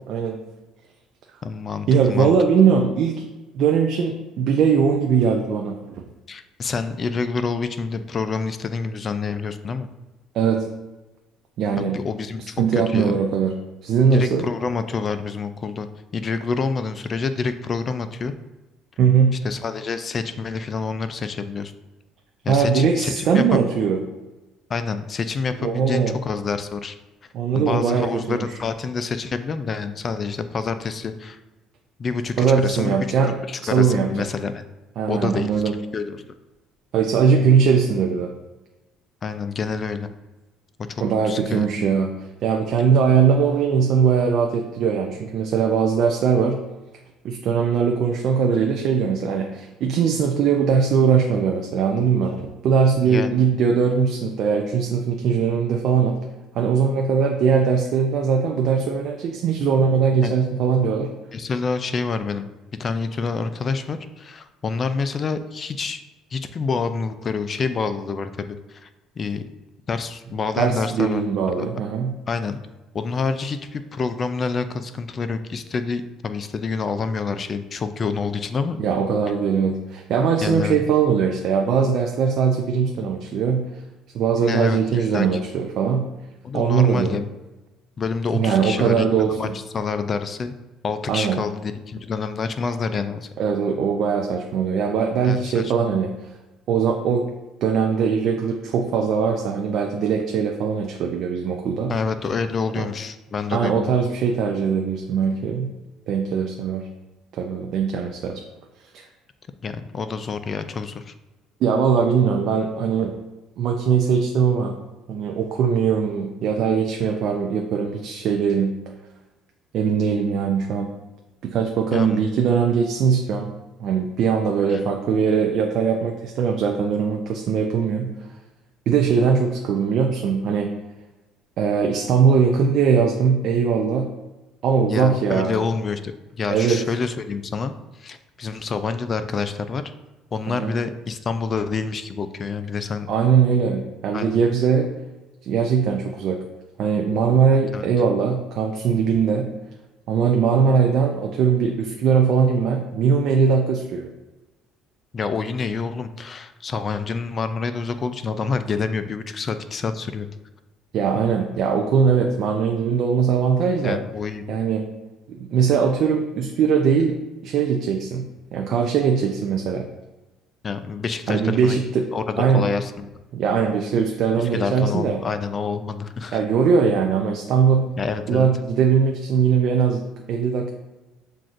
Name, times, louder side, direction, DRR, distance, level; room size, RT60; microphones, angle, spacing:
voice 1, 0.1-0.4 1.9-3.3 3.5-6.0 10.3-10.7 11.6-12.0 12.6-13.5 13.8-14.5 19.0-19.4 22.5-24.0 25.6-26.1 27.3-28.4 32.4-34.3 35.0-35.7 36.9-38.3 41.0-42.1 42.4-46.6 47.2-56.2 56.6-61.1 70.6-72.1 78.8-83.7 84.1-86.1 86.5-87.2 88.3-89.4 91.1-91.4 93.4-96.1 96.7-97.2 97.6-102.0 102.8-102.9 103.5-105.7 106.1-106.8 107.3-108.4 108.9-109.0 111.6-113.1 113.6-114.7 115.1-118.8 119.7-120.9 121.4-123.5 123.8-128.1 128.9-130.7 131.6-134.1 134.6-135.6 136.5-136.8 140.5-140.7 143.1-144.9 145.4-146.4 146.8-149.5 150.1-154.1 160.9-164.0 164.5-164.8 165.3-167.2 167.4-168.3 168.5-169.9 171.3-172.0 172.4-172.6 173.3-175.2 176.3-177.9 178.3-180.7, right 6 dB, 60° right, 2 dB, 0.4 m, -20 dB
voice 2, 1.4-2.3 6.3-9.9 11.8-13.2 14.1-18.4 19.4-21.7 22.4-23.6 24.7-27.0 27.5-31.4 32.0-33.0 33.2-34.6 35.1-35.6 35.9-36.2 39.2-40.1 40.9-41.7 53.0-53.5 60.2-60.3 61.3-62.5 62.8-66.0 66.3-68.9 69.2-69.4 69.9-71.3 71.6-71.7 72.3-72.6 72.9-78.8 80.4-80.8 84.4-85.4 86.4-87.3 88.0-89.5 89.7-90.5 90.8-93.3 95.2-96.0 101.9-104.0 109.6-111.1 121.9-122.2 124.7-124.8 134.9-136.1 136.4-137.7 138.0-139.8 140.3-143.1 144.1-144.4 147.7-147.9 155.1-160.3 163.8-164.4 170.6-171.8 172.1-173.1 174.4-176.4 178.0-178.5, left 5 dB, 35° left, 10 dB, 0.4 m, -27 dB
7.4 x 2.5 x 2.5 m, 1.1 s
cardioid pair, 105°, 0 cm